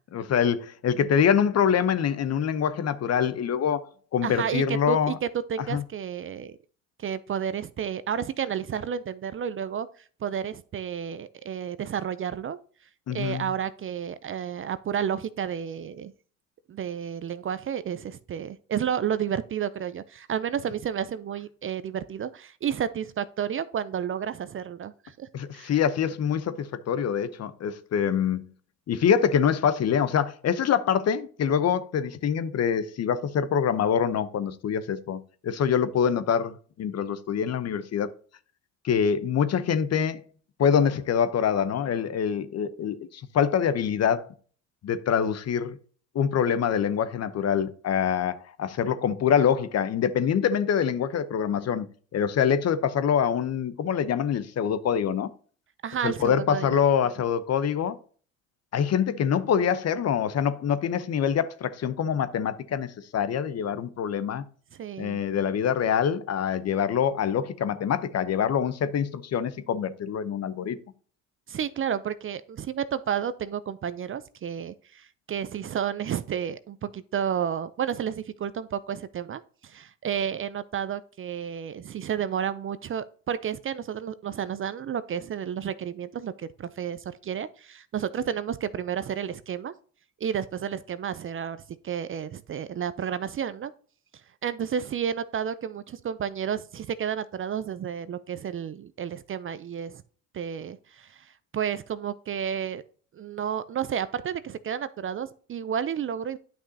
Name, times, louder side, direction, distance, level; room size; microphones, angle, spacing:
voice 1, 0.1-3.8 4.1-5.2 5.7-5.8 13.1-13.5 25.3-28.4 28.9-38.1 38.8-40.2 40.6-44.2 44.8-45.8 46.1-51.9 52.1-55.3 56.0-58.0 58.7-64.4 65.0-70.8, left 8 dB, 40° left, 0.8 m, -25 dB
voice 2, 4.2-6.6 7.0-12.6 13.1-16.1 16.7-25.3 25.5-25.7 55.8-56.8 64.7-65.2 71.5-89.7 90.2-93.7 94.4-100.0 100.3-102.8 103.1-106.4, right 8 dB, 35° right, 0.5 m, -31 dB
10.0 x 5.9 x 2.8 m
hypercardioid pair, 65°, 39 cm